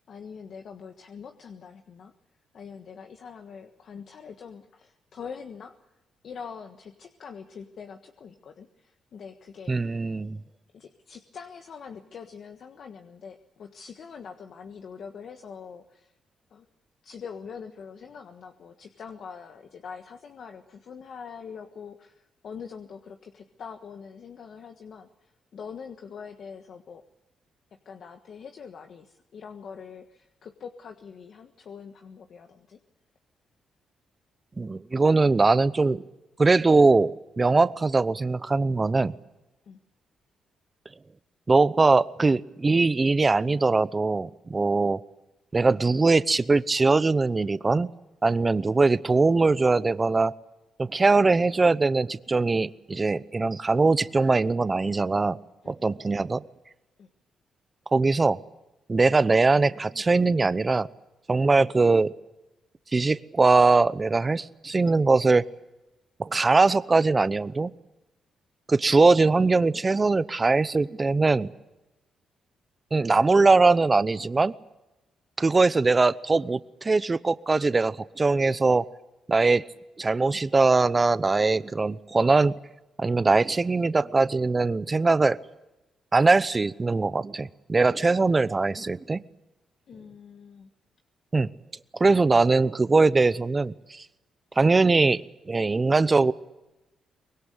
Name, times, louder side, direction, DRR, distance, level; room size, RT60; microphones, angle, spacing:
voice 1, 0.0-2.1 2.5-5.8 6.2-10.1 10.7-16.1 16.5-16.7 17.0-27.0 27.8-32.8 39.6-39.8 55.6-55.9 57.0-57.1 89.9-90.7, left 6 dB, 60° left, 6 dB, 1.4 m, -43 dB
voice 2, 9.7-10.4 34.6-36.0 36.4-39.1 41.5-45.0 45.5-47.9 48.2-50.3 50.8-55.4 55.7-56.4 57.9-58.4 58.9-60.9 61.3-62.1 62.9-65.4 66.2-67.7 68.7-71.5 72.9-74.5 75.4-78.8 79.3-79.6 80.0-82.6 83.0-85.4 86.1-89.2 91.3-91.5 92.0-94.1 94.6-96.3, right 3 dB, 25° right, 16 dB, 0.8 m, -21 dB
24.0 x 20.5 x 8.1 m, 1.0 s
cardioid pair, 85°, 0 cm